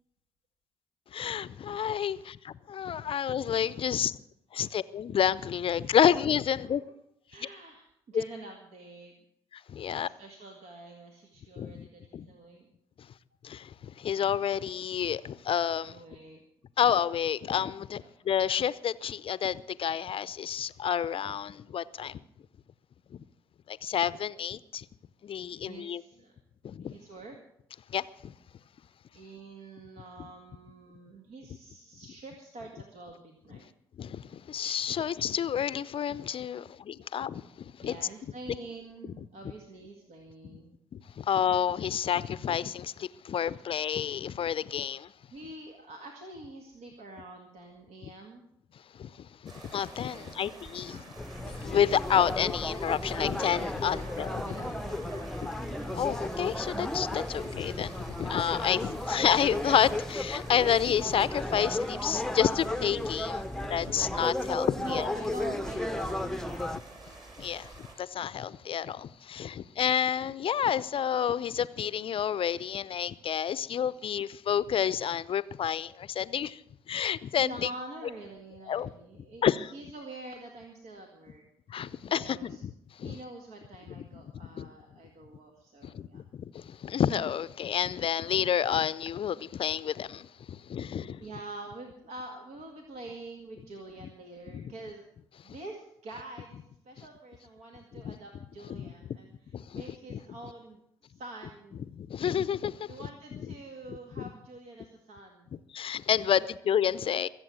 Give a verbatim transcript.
Hi. Uh, I was like just staring blankly, like like isn't this? Just an update. Yeah, That special guy messaged you already that he's awake. he's already um Awake. oh awake. Um, the, the shift that she uh, that the guy has is around what time? Like seven, eight. In the in the His his work yeah. in um his shift starts at twelve midnight. So it's too early for him to wake up. Yeah, It's he's like, playing. Obviously, he's playing. oh, he's sacrificing sleep for play for the game. He uh, actually he sleep around ten a m. Oh, ten. I see. Without any interruption, like ten on ten. Oh, okay. So that's that's okay then. Uh, I I thought I thought he sacrificed sleeps just to play game. That's not healthy at all. Yeah, that's not healthy at all. And yeah, so he's updating you already, and I guess you'll be focused on replying or sending sending. No, not really, not really. He, he's aware that I'm still at work. He knows. He knows what time I go. Uh, I go off. So yeah. No, okay, and then later on you will be playing with them. Yeah, we uh we will be playing with Julian later because this guy, this special person, wanted to adopt Julian and make his own son. He wanted to have Julian as a son. And what did Julian say?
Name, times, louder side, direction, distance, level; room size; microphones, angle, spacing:
voice 1, 1.1-4.2 4.5-6.8 8.1-8.2 9.5-10.1 11.6-11.9 12.1-12.3 13.4-16.0 16.8-22.2 23.1-23.2 23.7-24.9 25.2-26.0 26.6-26.9 27.9-28.3 30.2-30.3 33.5-33.6 34.0-38.0 40.9-45.1 48.9-51.1 51.4-54.4 55.4-55.5 55.9-65.1 67.4-76.6 76.9-77.7 78.7-78.9 79.4-79.7 81.7-83.2 84.0-84.1 84.5-84.7 85.8-91.2 94.5-94.7 97.9-98.2 98.7-98.9 99.5-99.8 100.1-100.2 101.9-102.9 103.9-104.3 105.7-107.3, left 9 dB, 45° left, 0.6 m, -30 dB
voice 2, 7.3-9.1 9.9-12.7 15.8-16.4 18.0-18.1 25.6-26.3 26.8-27.4 29.1-33.7 37.8-40.7 45.3-48.4 50.1-51.2 53.8-55.7 64.8-66.7 77.1-81.5 81.9-82.6 83.0-86.3 91.2-95.0 95.4-101.8 102.9-105.5 106.3-106.5, right 2 dB, 60° right, 2.0 m, -46 dB
sound 1, 49.5-68.0, right 2 dB, 35° right, 6.4 m, -49 dB
sound 2, 51.2-66.8, left 1 dB, 5° left, 0.9 m, -34 dB
23.0 x 7.6 x 6.3 m
figure-of-eight pair, 45°, 13 cm